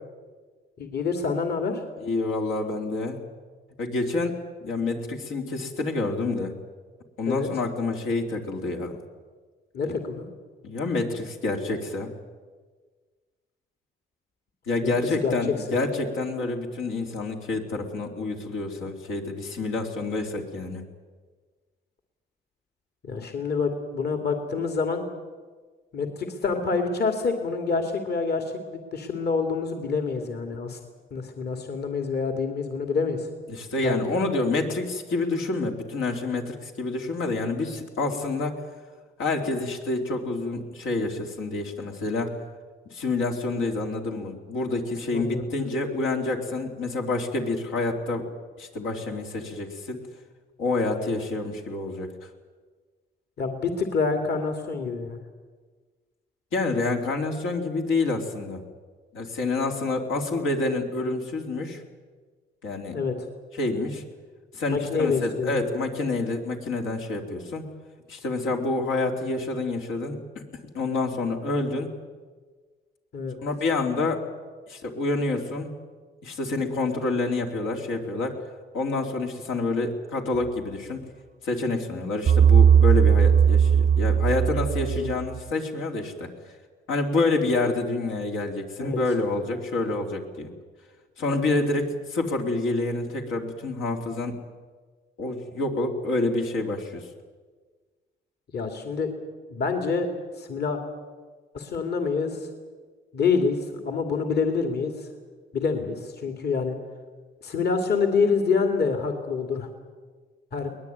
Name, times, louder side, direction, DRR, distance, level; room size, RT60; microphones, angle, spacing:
voice 1, 0.8-1.8 7.3-7.5 9.7-10.2 14.8-14.9 15.2-15.3 15.7-15.8 23.0-25.0 25.9-30.8 31.1-33.3 33.8-34.1 45.1-45.4 53.4-55.2 62.9-63.2 64.7-65.6 73.1-73.4 84.9-85.2 88.8-89.0 98.5-99.1 99.5-100.1 100.4-100.8 101.5-102.5 103.1-105.1 105.5-106.8 107.4-109.7 110.5-110.7, left 5 dB, 55° left, 5 dB, 2.8 m, -27 dB
voice 2, 2.0-3.2 3.8-6.5 7.2-9.0 9.8-10.0 10.6-12.1 14.7-20.8 33.5-38.6 39.2-42.4 42.9-48.3 48.6-50.0 50.6-52.1 56.5-58.6 59.1-61.8 62.6-63.0 63.5-64.0 64.5-67.7 68.1-70.4 70.7-71.9 73.4-74.3 74.7-75.7 76.2-78.4 78.7-81.0 81.4-86.3 86.9-90.5 91.2-94.4 95.2-97.1, left 3 dB, 85° left, 2 dB, 3.7 m, -28 dB
sound 1, 82.3-85.4, right 7 dB, 40° right, 0.6 m, -18 dB
22.5 x 19.5 x 9.7 m, 1.5 s
cardioid pair, 90°, 20 cm